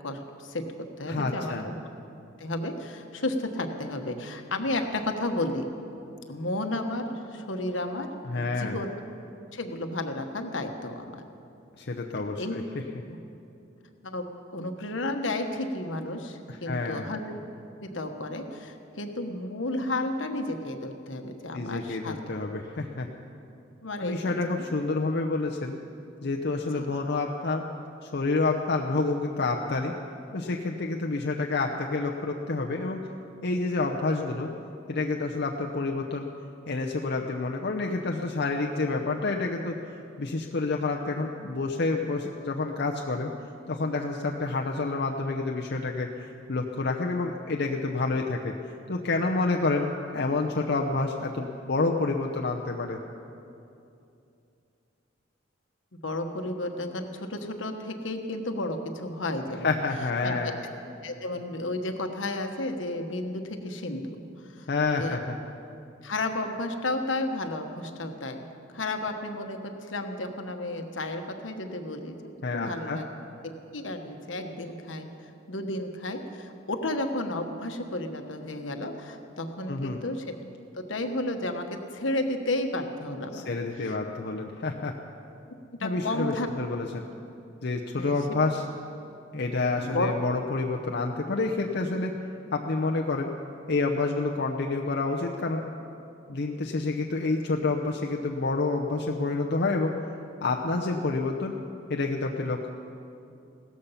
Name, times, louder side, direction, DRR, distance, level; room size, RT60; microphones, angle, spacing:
voice 1, 0.0-1.7 2.4-5.7 6.3-8.1 8.4-8.9 9.5-11.2 12.4-12.6 13.1-13.2 14.0-17.2 17.8-22.2 23.8-24.4 26.7-26.9 56.0-59.7 60.2-60.4 61.0-64.2 64.5-64.7 65.0-65.2 66.0-68.5 68.7-72.2 72.5-73.1 73.4-75.1 75.5-80.3 80.7-83.6 83.8-83.9 85.8-86.5 88.0-88.1 89.7-90.1, left 2 dB, 80° left, 5 dB, 1.3 m, -32 dB
voice 2, 1.1-1.6 8.2-8.8 11.8-12.6 16.5-17.1 21.5-23.1 24.0-25.8 26.2-27.6 28.0-29.9 30.3-33.1 33.4-34.5 34.9-36.3 36.7-43.3 43.7-46.1 46.5-48.5 48.9-53.0 59.6-60.6 64.7-65.4 72.4-73.0 79.7-80.0 83.3-84.9 85.8-87.0 87.6-88.6 89.3-92.2 92.5-93.3 93.7-95.6 96.3-99.9 100.4-101.6 101.9-102.7, left 3 dB, 60° left, 1 dB, 0.7 m, -28 dB
16.5 x 14.0 x 5.7 m, 2.7 s
head